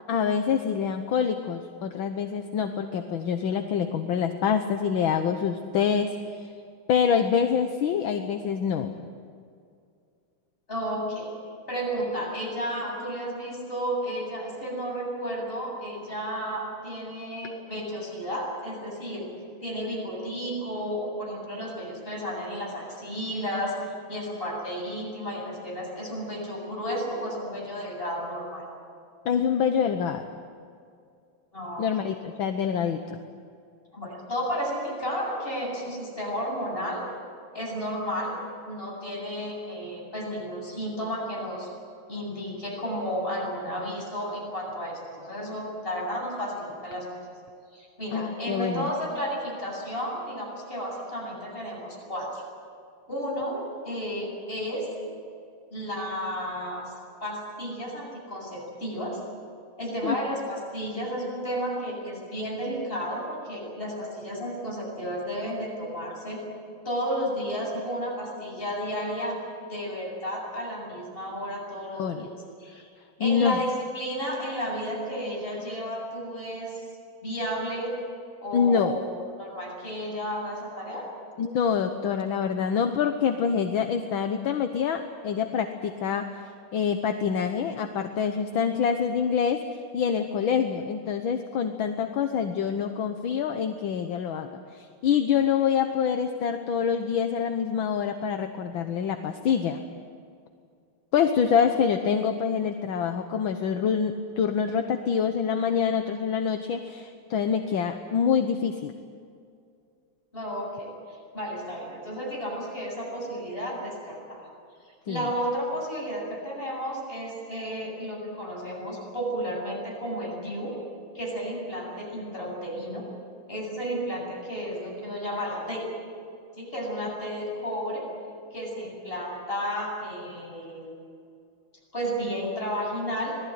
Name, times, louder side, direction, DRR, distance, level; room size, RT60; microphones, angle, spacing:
voice 1, 0.1-6.1 6.4-6.5 6.9-8.9 29.3-30.2 31.8-33.2 48.1-48.9 60.0-60.2 72.0-72.3 73.2-73.6 78.5-79.0 81.4-86.4 86.7-89.6 89.9-99.8 101.1-108.9 115.1-115.3, left 7 dB, 70° left, 6 dB, 1.8 m, -26 dB
voice 2, 10.7-11.3 11.7-19.3 19.6-23.8 24.1-28.6 31.5-31.8 33.9-37.0 37.5-38.4 38.6-41.7 42.1-47.1 47.7-52.4 53.1-54.9 55.7-56.9 57.2-59.2 59.8-66.4 66.8-69.4 69.7-72.3 72.6-72.9 73.2-76.8 77.2-77.9 78.4-81.1 110.3-114.5 114.8-120.8 121.1-123.1 123.5-125.9 126.6-128.1 128.5-130.9 131.9-133.3, equal, 25° left, -2 dB, 8.3 m, -32 dB
26.0 x 19.0 x 9.5 m, 2.3 s
omnidirectional pair, 2.4 m